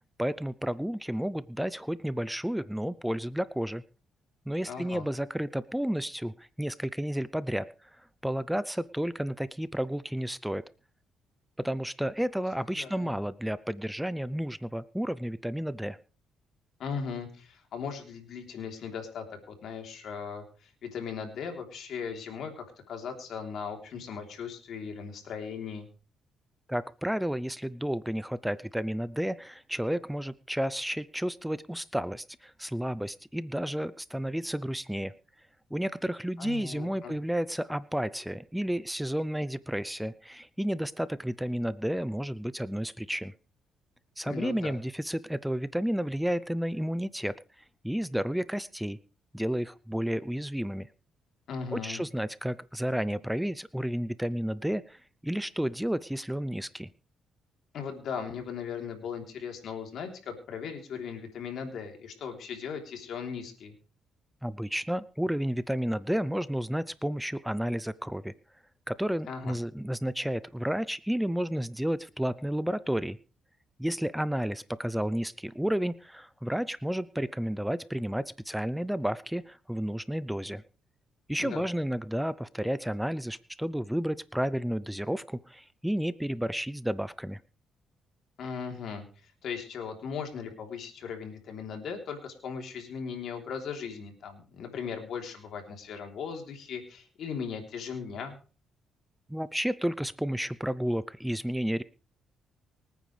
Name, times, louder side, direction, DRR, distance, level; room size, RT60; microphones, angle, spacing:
voice 1, 0.2-3.8 4.5-10.6 11.6-16.0 26.7-35.1 35.7-43.3 44.2-49.0 49.3-50.9 51.7-56.9 64.4-68.3 68.9-73.2 73.8-80.6 81.3-87.4 99.3-101.8, equal, 5° right, 17 dB, 0.5 m, -31 dB
voice 2, 4.7-5.0 12.8-13.1 16.8-25.9 36.4-37.2 44.2-44.8 51.5-52.0 57.7-63.7 69.2-69.5 81.4-81.6 88.4-98.4, left 6 dB, 70° left, 3 dB, 3.4 m, -38 dB
24.5 x 9.2 x 3.3 m, 0.38 s
cardioid pair, 80°, 0 cm